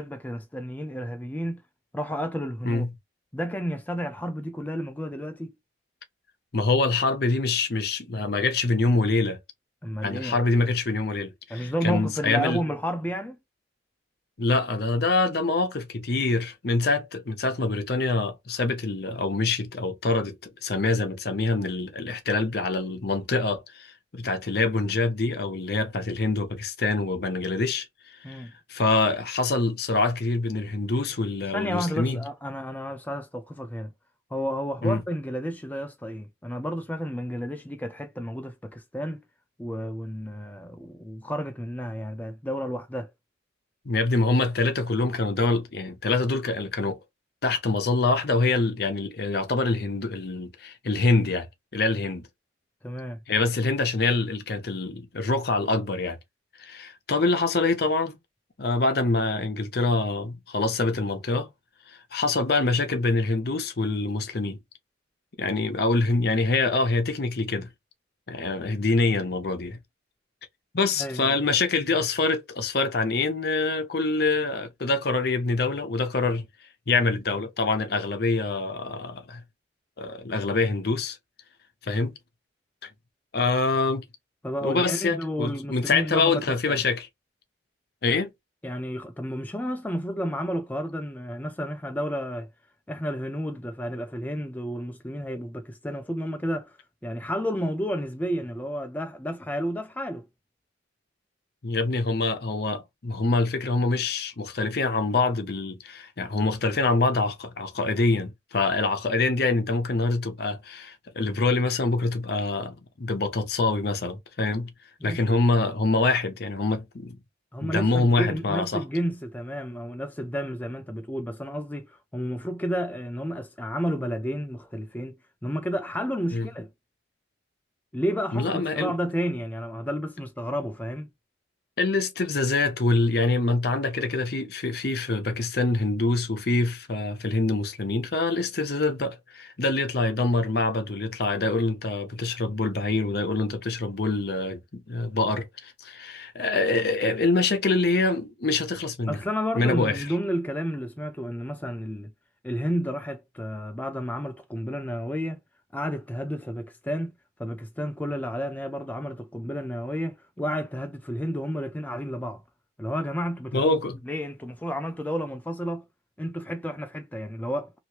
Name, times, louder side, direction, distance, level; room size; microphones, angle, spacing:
voice 1, 0.0-1.6 1.9-2.9 3.3-5.5 9.8-10.4 11.5-13.4 28.2-28.5 31.5-33.9 34.3-39.2 39.6-43.1 52.8-53.2 71.0-71.4 84.4-86.8 88.6-92.5 92.9-96.7 97.0-100.3 115.0-115.4 117.5-125.1 125.4-126.7 127.9-131.1 149.1-152.1 152.4-155.4 155.7-157.1 157.4-162.4 162.8-163.7 164.1-165.8 166.2-167.7, equal, 10° left, 0.4 m, -31 dB
voice 2, 6.5-9.4 10.0-12.6 14.4-28.4 28.7-32.2 34.8-35.0 43.9-47.0 47.4-51.5 51.7-52.3 53.3-56.2 56.6-58.1 58.6-61.5 61.9-64.6 65.4-67.7 68.3-69.8 70.7-76.5 76.9-79.4 80.0-81.2 81.9-82.1 82.8-82.9 83.3-84.0 84.6-87.1 88.0-88.3 101.6-114.7 115.0-117.2 117.6-118.8 126.3-126.5 128.3-128.9 131.8-149.2 149.5-150.1 163.5-164.0, left 3 dB, 60° left, 0.7 m, -25 dB
3.0 x 2.7 x 2.8 m
head